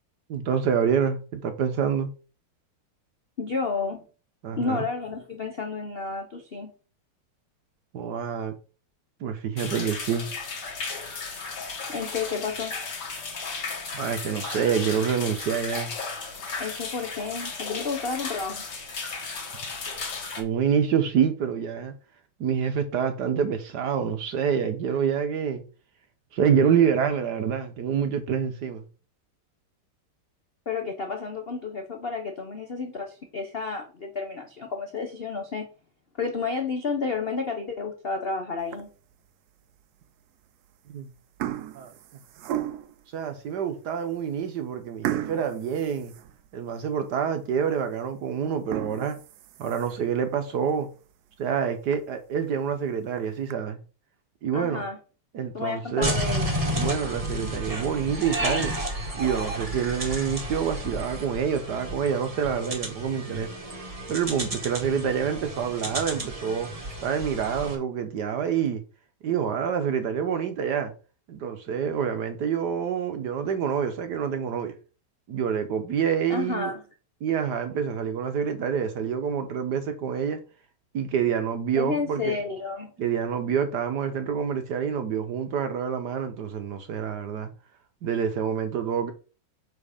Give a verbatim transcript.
Entonces, Gabriela, ¿qué estás pensando? Yo, no, Ajá. la verdad no estoy pensando en nada, tú sí. Joda, pues fíjate que sí. ¿El qué? ¿Qué pasó? Ah, es que no sé, quiero renunciar ya. ¿Eso por qué? ¿A ti no te gustaba tu trabajo? En un inicio sí, pero ya mi jefe está bastante pesado, no sé, ya quiero ya que, o sea, quiero liberarme, la verdad. Tengo mucho estrés encima. ¿Pero qué está pasando con tu jefe para que tomes esa situación, esa determinación, como esa decisión? No sé. Porque tú me habías dicho anteriormente que a ti te gustaba trabajar ahí. Ah, o sea, sí me gustaba en un inicio porque mi jefe era bien, el man se portaba chévere, bacano con uno, pero ahora, ahora no sé qué le pasó. O sea, es que eh, él tiene una secretaria, sí sabes. Y bueno, Ajá. Tú me habías contado entonces, de él. bueno, la secretaria es bonita y tal. Y yo no sé si él en un inicio vacilaba con ella, estaba con ella, no sé, la verdad, y tampoco me interesa. Pero el punto es que la secretaria me empezó a hablar, me empezó, ¿sabes? Miraba, me coqueteaba y, y yo, ah, la secretaria es bonita ya. Entonces, obviamente yo, yo no tengo novio, ¿sabes que yo no tengo novio? Yo le copié y, Ajá. y ajá, empecé a salir con la secretaria, he salido como tres veces con ella y que día nos Es vio, en porque serio. que día nos vio, estábamos en el centro comercial y nos vio juntos agarrados de la mano, entonces no sé, la verdad, desde ese momento todo,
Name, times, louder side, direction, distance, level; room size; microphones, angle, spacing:
voice 1, 0.3-2.1 4.4-4.8 7.9-8.5 9.2-10.3 13.4-13.5 13.9-15.9 20.4-21.9 22.4-25.6 26.3-28.8 40.9-41.1 41.7-41.9 43.1-46.1 46.5-49.2 49.6-50.9 51.4-53.8 54.4-54.8 55.3-56.1 56.7-58.7 59.2-63.5 64.1-66.7 67.0-68.8 69.2-70.9 71.3-74.7 75.3-76.7 77.2-80.4 80.9-82.4 83.0-87.5 88.0-89.1, right 7 dB, 65° right, 1.1 m, -27 dB
voice 2, 3.4-4.0 4.6-6.7 11.9-12.8 16.6-18.6 30.7-35.7 36.2-38.9 54.5-55.0 55.5-56.5 76.3-76.8 81.8-82.9, left 4 dB, 80° left, 0.5 m, -31 dB
sound 1, 9.6-20.4, left 4 dB, 50° left, 2.0 m, -35 dB
sound 2, 38.6-39.1 39.7-39.8 40.7-40.9 41.2-43.0 43.7-43.8 44.1-44.2 45.0-46.8 47.2-47.3 47.8-47.9 48.5-50.1 50.6-50.7 51.1-51.2 51.5-51.6 51.9-52.0 52.9-53.5, right 12 dB, 85° right, 0.8 m, -35 dB
sound 3, 56.0-67.8, right 1 dB, 20° right, 1.3 m, -32 dB
7.3 x 4.2 x 4.9 m
omnidirectional pair, 2.4 m